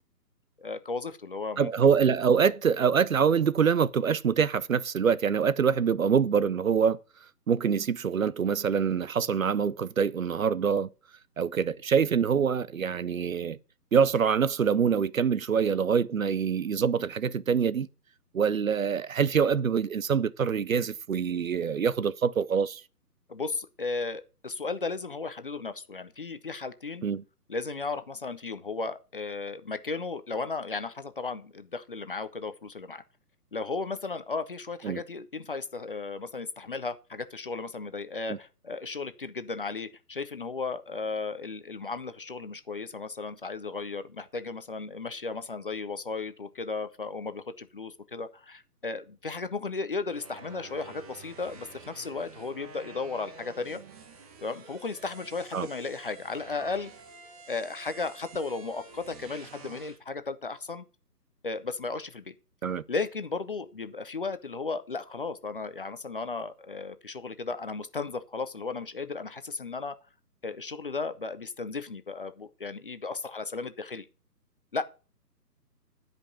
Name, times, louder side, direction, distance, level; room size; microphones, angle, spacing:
voice 1, 0.6-1.7 23.3-27.0 27.5-33.0 33.5-53.8 54.4-56.9 57.5-60.8 61.4-62.3 62.9-70.0 70.4-74.1 74.7-74.8, left 4 dB, 35° left, 0.6 m, -35 dB
voice 2, 1.6-7.0 7.5-10.9 11.4-13.6 13.9-17.9 18.3-22.8 27.0-27.2 34.8-35.0 38.3-38.4 55.5-55.7 62.6-62.8, right 6 dB, 55° right, 0.6 m, -25 dB
sound 1, 50.1-60.0, right 4 dB, 20° right, 1.3 m, -49 dB
11.5 x 5.3 x 6.9 m
figure-of-eight pair, 140°, 49 cm